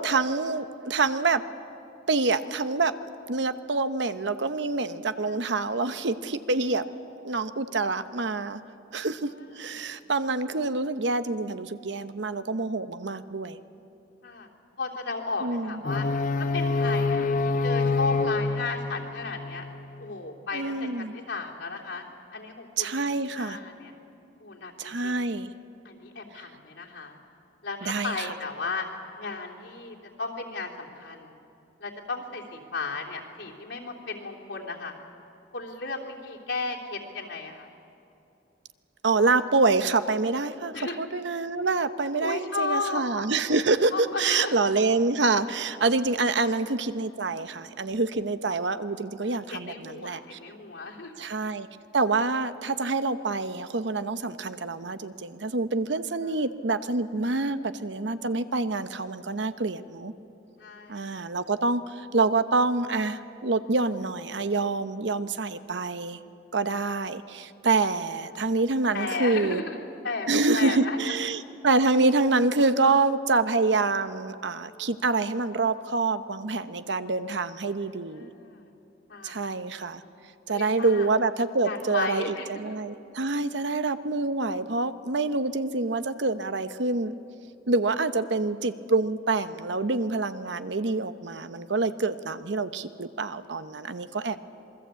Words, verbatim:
ทั้ง ทั้งแบบเปียก ทั้งแบบเนื้อตัวเหม็น แล้วก็มีเหม็นจากรองเท้า เรา ที่ ที่ไปเหยียบน้องอุจจาระมา ตอนนั้นคือรู้สึกแย่จริง ๆ ค่ะ รู้สึกแย่มาก ๆ แล้วก็โมโหมาก ๆ ด้วย ค่ะ พอจะเดาอออืกเลยค่ะว่าม ถ้าเป็นใครอะเจอโชคร้ายหน้าชั้นขนาดเนี้ย โอ้โฮ ไปอืตั้งแต่ชั้นที่ ม สาม แล้วนะคะ อันนี้ของคุใชณที่่ชั้น คห้่า ะ เนี่ย โอ้โฮ หนักใชจริง ่ ๆ อันนี้แอบถามเลยนะคะ แล้วถ้ไาไปด้ค่ะ แบบว่างานที่จะต้องเป็นงานสำคัญ เราจะต้องใส่สีฟ้าเนี่ย สีที่ไม่มน เป็นมงคลน่ะค่ะ คุณเลือกวิธีแก้เคล็ดยังไงอะคะ? อ๋อ ลาป่วยค่ะ ไปไม่ได้ค่ะ ขอโทษด้วยนะ แบบไปไม่ไอดุ๊ย จชอริง ๆ อะค่ะ บ ชอบมาก ล้อเล่นค่ะ เอาจริง ๆ อัน อันนั้นคือคิดในใจค่ะ อันนี้คือคิดในใจว่า เออ จริง ๆ ก็อยากทเห็นำในหแบบนัั้นว แหละ เห็นในหัว ใช่ แต่ว่าถ้าจะให้เราไปอะ คนคนนั้นต้องสำคัญกับเรามากจริง ๆ ถ้าสมมุติเป็นเพื่อนสนิท แบบสนิทมาก แบบสนิทมาก จะไม่ไปงานเขามันก็น่าเกลียดเนาะ ใช่อา ค่ะ เราก็ต้อง เราก็ต้อง อะ ลดหย่อนหน่อย อะ ยอม ยอมใส่ไปก็ได้ แต่ทั้งนี้ทั้งนัแ้ตน ่ คือ แต่มีแต่นะ แต่ทั้งนี้ทั้งนั้น คือก็จะพยายาม อ่า คิดอะไรให้มันรอบคอบ วางแผนในการเดินทางให้ดี อืม ค่ๆ ใชะ ่ค่ะ จะไดเรีย้กวรู่า้ว่าแบบถ้าเกิดเจการไอว อะไรอีกจะได้ ใช่ จะได้รับมือไหว เพราะไม่รู้จริง ๆ ว่าจะเกิดอะไรขึ้น หรือว่าอาจจะเป็นจิตปรุงแต่ง แล้วดึงพลังงานไม่ดีออกมา มันก็เลยเกิดตามที่เราคิดหรือเปล่าตอนนั้น อันนี้ก็แอบ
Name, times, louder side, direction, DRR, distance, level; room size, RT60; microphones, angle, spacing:
voice 1, 0.0-1.4 2.1-2.9 3.3-6.8 7.2-8.6 8.9-9.3 9.6-13.6 15.4-15.8 20.5-21.1 22.8-23.6 24.8-25.5 27.8-28.3 39.0-50.4 51.2-51.7 51.9-60.1 60.9-66.2 66.5-69.6 70.3-78.3 79.2-80.0 80.5-87.1 87.7-94.4, right 3 dB, 65° right, 11 dB, 0.9 m, -26 dB
voice 2, 9.2-9.9 10.4-10.7 14.2-14.5 14.8-16.0 16.4-17.3 17.6-19.7 20.0-22.0 22.3-23.0 23.3-23.9 24.4-25.2 25.8-27.2 27.6-28.9 29.2-31.3 31.8-34.9 35.5-37.7 40.7-41.0 42.2-43.1 43.9-44.5 46.4-46.5 49.2-51.2 56.2-56.3 60.6-61.3 68.3-68.4 68.9-69.8 70.0-71.0 77.7-78.7 79.1-79.4 80.5-81.1 81.6-82.7, left 3 dB, 70° left, -1 dB, 3.3 m, -35 dB
sound 1, 15.8-19.9, left 3 dB, 45° left, 0.7 m, -26 dB
27.0 x 21.5 x 8.3 m, 2.8 s
head